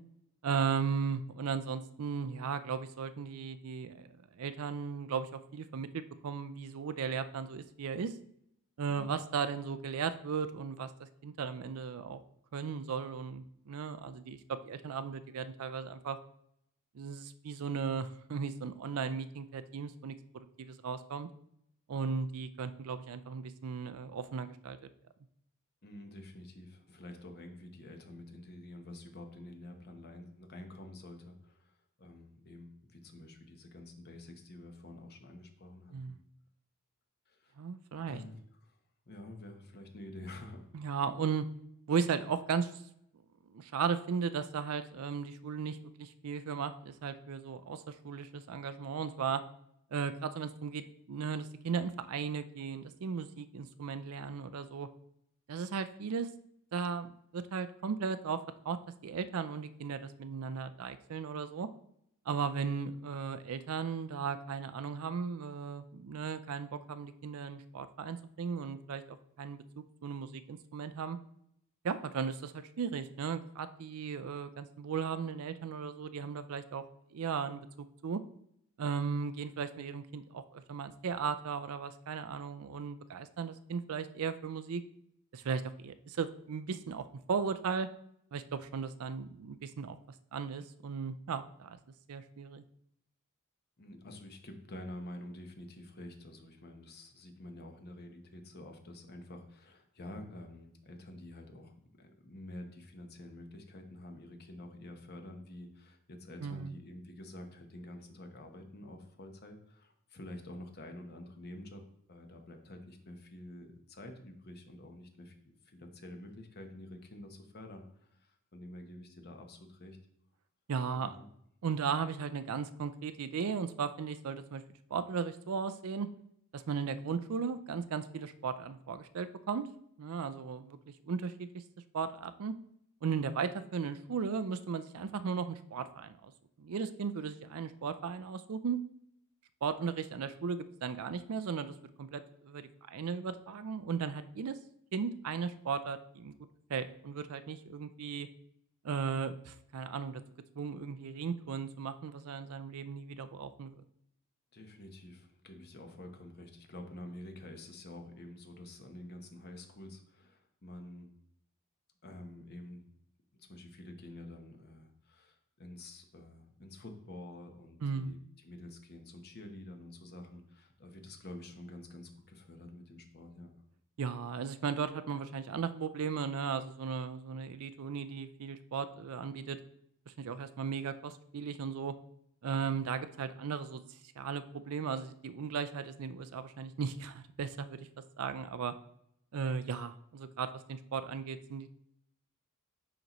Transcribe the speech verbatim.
Ähm, und ansonsten, ja, glaube ich, sollten die die, äh, Eltern, glaube ich, auch viel vermittelt bekommen, wieso der Lehrplan so ist, wie er ist, äh, was da denn so gelehrt wird und was das Kind dann am Ende auch können soll und, ne, also die ich glaube, die Elternabende, die werden teilweise einfach das ist wie so eine wie so ein Online-Meeting per Teams, wo nichts Produktives rauskommt. Und die könnten, glaube ich, einfach ein bisschen, äh, offener gestaltet werden. Mhm, definitiv. Vielleicht auch irgendwie die Eltern mit integrieren, was überhaupt in den Lehrplan lein reinkommen sollte. Ähm, eben wie zum Beispiel diese ganzen Basics, die wir vorhin auch schon angesprochen hatten. Mhm. Ja, vielleicht. Genau. Ja, wäre vielleicht eine Idee. Ja, und wo ich's halt auch ganz schade finde, dass da halt, ähm, die Schule nicht wirklich viel für macht, ist halt für so außerschulisches Engagement. Und zwar, äh, grad so, wenn's drum geht, ne, dass die Kinder in Vereine gehen, dass die 'n Musikinstrument lernen oder so. Das ist halt vieles, da wird halt komplett drauf vertraut, dass die Eltern und die Kinder das miteinander deichseln oder so. Aber wenn, äh, Eltern da keine Ahnung haben, äh, ne, keinen Bock haben, die Kinder in 'n Sportverein zu bringen und vielleicht auch keinen Bezug zu einem Musikinstrument haben, ja, dann ist das halt schwierig, ne? Grad die, äh, ganzen wohlhabenden Eltern oder so, die haben da vielleicht auch eher einen Bezug zu, ähm, gehen vielleicht mit ihrem Kind auch öfter mal ins Theater oder was, keine Ahnung, und begeistern das Kind vielleicht eher für Musik. Ist vielleicht auch eher ist das 'n bisschen auch ein Vorurteil, aber ich glaube schon, dass da 'n bisschen auch was dran ist und ja, da ist es sehr schwierig. Hm, also, ich gebe deiner Meinung definitiv recht. Also, ich meine, das sieht man ja auch in der Realität so oft, dass einfach, ja, ähm, Eltern, die halt auch, äh, mehr die finanziellen Möglichkeiten haben, ihre Kinder auch eher fördern, wie jetzt Eltern, Mhm. die eben, wie gesagt, halt den ganzen Tag arbeiten auf Vollzeit. Vielleicht auch noch der ein oder andere Nebenjob. Äh, da bleibt halt nicht mehr viel Zeit übrig und auch nicht mehr viel finanzielle Möglichkeiten, ihre Kinder zu fördern. Von dem her gebe ich dir da absolut recht. Ja, Ja. und da habe ich halt eine ganz konkrete Idee. Und zwar finde ich, sollte zum Beispiel Sportunterricht so aussehen, dass man in der Grundschule ganz, ganz viele Sportarten vorgestellt bekommt, ne, also wirklich unterschiedlichste Sportarten. Und in der weiterführenden Schule müsste man sich einfach nur noch einen Sportverein aussuchen. Jedes Kind würde sich einen Sportverein aussuchen. Sportunterricht an der Schule gibt es dann gar nicht mehr, sondern das wird komplett über die Vereine übertragen. Und dann hat jedes Kind eine Sportart, die ihm gut gefällt und wird halt nicht irgendwie äh, pf, keine Ahnung, dazu gezwungen, irgendwie Ringtouren zu machen, was er in seinem Leben nie wieder brauchen wird. Definitiv, gebe ich dir auch vollkommen recht. Ich glaube, in Amerika ist es ja auch eben so, dass an den ganzen Highschools man ähm, eben zum Beispiel viele gehen ja dann äh, ins, äh, ins Football und Mhm. die, die Mädels gehen zum Cheerleadern und so Sachen. Da wird es, glaube ich, schon ganz, ganz gut gefördert mit dem Sport, ja. Ja, also ich meine, dort hat man wahrscheinlich andere Probleme, ne? Also so eine so eine Elite-Uni, die viel Sport, äh, anbietet, wahrscheinlich auch erstmal mega kostspielig und so. Ähm, da gibt's halt andere soziale Probleme. Also die Ungleichheit ist in den U S A wahrscheinlich nicht gerade besser, würde ich fast sagen. Aber, äh, ja, also gerade was den Sport angeht, sind die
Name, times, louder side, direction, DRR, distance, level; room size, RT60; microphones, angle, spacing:
voice 1, 0.4-8.1 8.8-12.2 12.5-16.2 16.9-20.2 20.6-21.3 21.9-24.9 35.9-36.2 37.6-38.2 40.7-41.5 41.9-42.8 43.5-49.4 49.9-54.9 55.5-56.3 56.7-58.4 58.6-58.8 59.0-61.7 62.3-71.2 71.8-76.8 77.1-78.2 78.8-84.8 85.3-87.9 88.3-90.0 90.3-91.8 92.1-92.6 106.4-106.8 120.7-121.2 121.6-124.6 124.9-126.1 126.5-129.7 130.0-130.8 131.0-131.6 131.9-132.5 133.0-136.3 136.6-138.8 139.6-144.6 144.9-146.3 146.7-148.3 148.8-150.2 150.6-153.8 167.8-168.2 174.0-179.6 180.1-181.9 182.4-183.8 184.2-187.9 188.2-188.7 189.3-191.7, right 6 dB, 75° right, 11 dB, 0.4 m, -36 dB
voice 2, 25.8-35.9 37.3-37.5 38.0-38.3 38.6-38.8 39.1-40.6 93.8-111.8 112.1-120.0 121.0-121.2 154.5-161.1 162.0-162.8 163.4-173.5, left 1 dB, 45° left, 5 dB, 0.9 m, -49 dB
10.0 x 4.0 x 3.0 m, 0.73 s
head